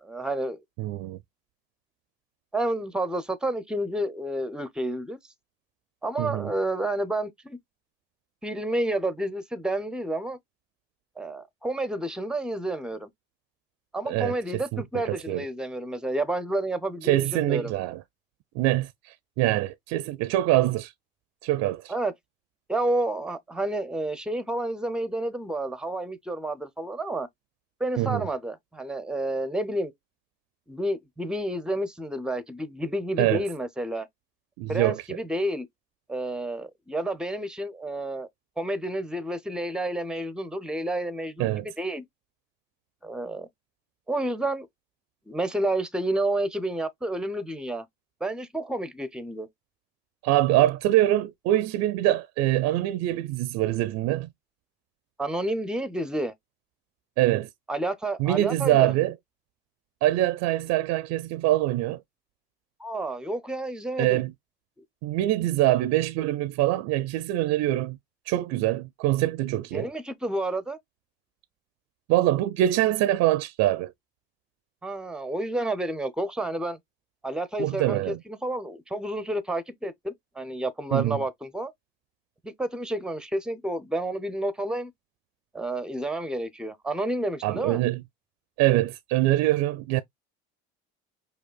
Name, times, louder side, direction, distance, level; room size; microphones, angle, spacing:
voice 1, 0.0-0.6 2.5-5.2 6.0-7.6 8.4-10.4 11.2-13.1 13.9-17.7 21.9-22.1 22.7-27.3 27.8-29.9 30.7-34.1 34.7-35.7 36.1-38.3 38.6-42.0 43.0-43.5 44.1-44.7 45.3-47.9 48.2-49.5 55.2-56.3 57.7-58.9 62.8-64.2 69.7-70.8 74.8-76.8 77.2-81.7 82.4-84.9 85.5-87.8, right 1 dB, 5° right, 0.5 m, -30 dB
voice 2, 0.8-1.2 6.2-6.5 14.1-15.4 17.0-18.0 18.5-20.9 21.4-21.9 28.0-28.2 33.2-33.4 34.6-35.2 41.4-41.7 50.2-54.3 57.2-57.5 58.2-59.2 60.0-62.0 64.0-64.3 65.0-68.0 68.3-69.9 72.1-73.9 77.6-78.2 80.9-81.2 87.4-88.0 88.6-90.0, right 15 dB, 60° right, 0.4 m, -24 dB
4.9 x 2.3 x 2.2 m
hypercardioid pair, 75°, 30 cm